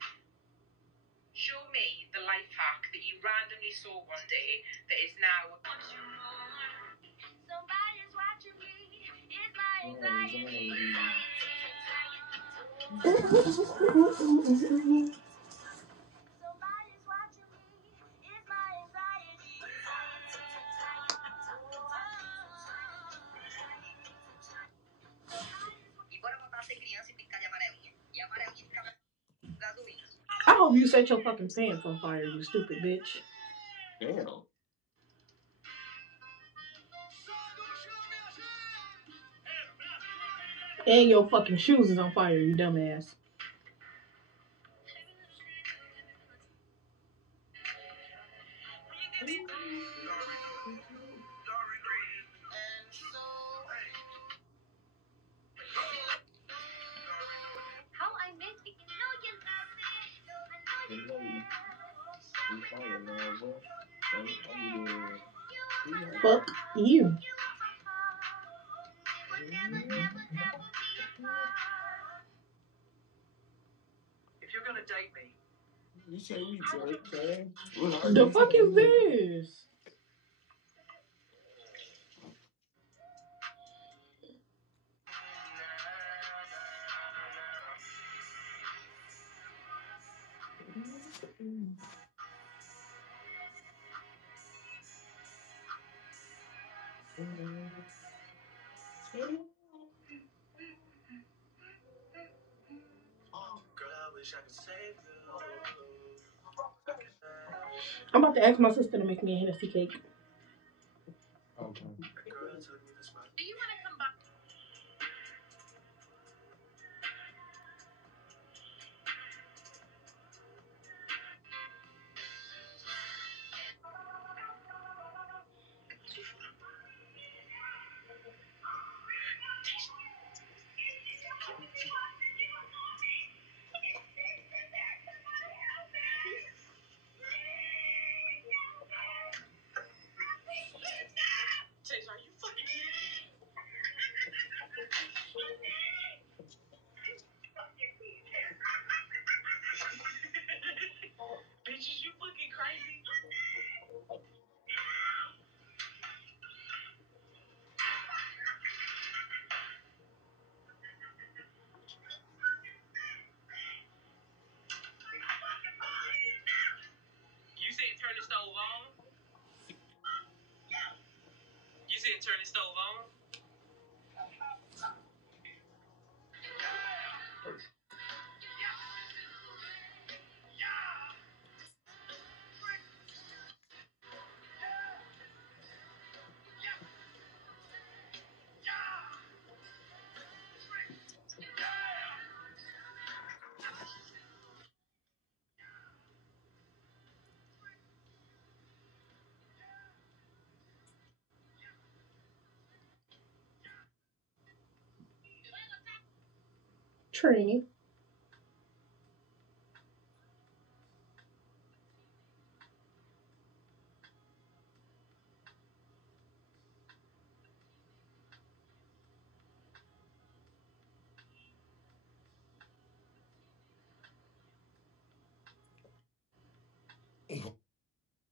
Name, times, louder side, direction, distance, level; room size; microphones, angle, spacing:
voice 1, 1.4-6.9 7.2-15.8 16.4-17.3 18.2-24.7 25.3-25.7 26.2-27.0 27.3-27.7 28.1-28.8 29.4-30.0 30.3-33.9 35.6-39.2 39.5-43.1 43.4-43.5 43.8-44.0 44.9-45.0 45.4-45.9 47.5-54.4 55.6-56.2 56.5-58.5 58.9-72.2 74.5-75.2 76.3-79.4 81.7-81.9 83.4-83.5 85.1-90.9 91.8-93.5 93.8-94.8 95.2-98.3 98.6-99.3 100.1-100.2 100.6-100.7 101.1-101.2 101.6-101.7 102.1-102.3 103.8-106.1 107.2-110.0 112.3-114.1 114.7-115.4 116.9-117.5 118.6-119.4 120.9-121.7 122.2-125.4 126.1-126.8 127.2-128.0 128.6-130.3 130.8-133.3 133.8-136.5 137.2-139.4 139.7-139.9 140.2-143.3 143.7-146.2 147.0-147.2 147.6-151.1 151.6-153.8 154.7-155.3 155.8-156.9 157.8-159.8 160.8-161.1 161.4-161.5 162.0-163.2 163.5-163.8 164.7-166.9 167.6-168.9 170.0-170.2 170.7-170.9 171.9-173.1 174.2-175.0 175.4-175.5 176.3-180.2 180.5-181.2 181.6-182.8 183.1-185.3 185.6-186.3 186.5-187.1 187.7-188.2 188.6-189.3 189.6-190.9 191.4-193.3 193.6-194.1 195.6-195.7 199.7-199.8 201.6-201.7 203.6-203.8 205.5-206.0 207.1-207.6, right 5 dB, 50° right, 1.2 m, -34 dB
voice 2, 9.8-11.1 12.9-13.0 34.0-34.4 49.2-50.0 50.7-51.0 60.9-61.4 62.5-63.6 64.1-65.2 65.9-66.2 69.4-70.0 71.2-71.5 76.1-77.5 77.8-78.2 90.8-91.0 91.4-91.7 97.2-97.7 99.1-99.4 103.3-103.6 106.6-107.0 145.3-145.6 151.2-151.4 153.9-154.0 193.1-193.4, left 9 dB, 85° left, 0.6 m, -40 dB
voice 3, 69.7-70.0 70.3-70.5 111.6-111.9 176.7-176.8 177.4-177.6 227.3-227.5, left 2 dB, 20° left, 0.9 m, -43 dB
4.3 x 3.1 x 2.5 m
cardioid pair, 90°, 30 cm